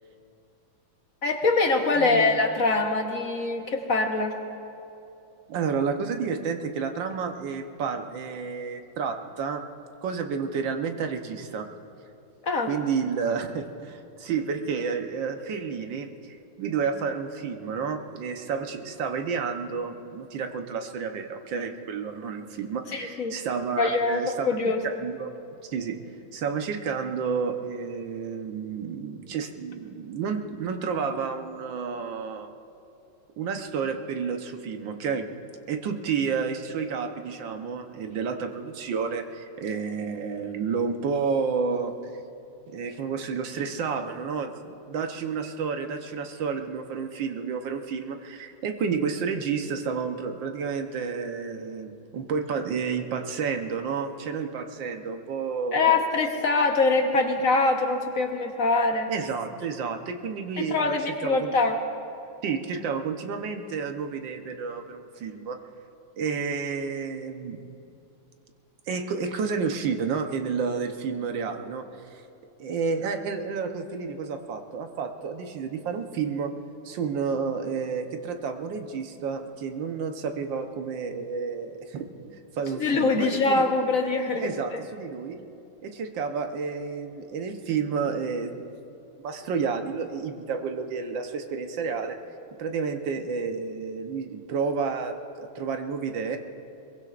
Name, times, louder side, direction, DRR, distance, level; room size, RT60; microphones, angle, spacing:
voice 1, 1.2-4.4 12.4-12.7 22.9-23.3 23.8-24.8 55.7-59.1 60.7-61.8 82.8-84.8, left 3 dB, 50° left, 3 dB, 1.3 m, -24 dB
voice 2, 1.9-2.3 5.5-9.6 10.0-11.7 12.7-24.5 24.8-25.3 25.6-26.0 26.3-32.5 33.4-35.3 35.7-41.9 42.7-56.0 59.1-61.5 62.4-65.6 66.2-67.6 68.9-71.8 72.1-72.2 72.6-76.5 76.8-82.0 82.6-83.6 84.4-85.4 85.8-88.5 89.2-92.2 92.6-96.4, right 5 dB, 70° right, 5 dB, 1.6 m, -30 dB
22.5 x 22.5 x 2.5 m, 2.8 s
omnidirectional pair, 2.2 m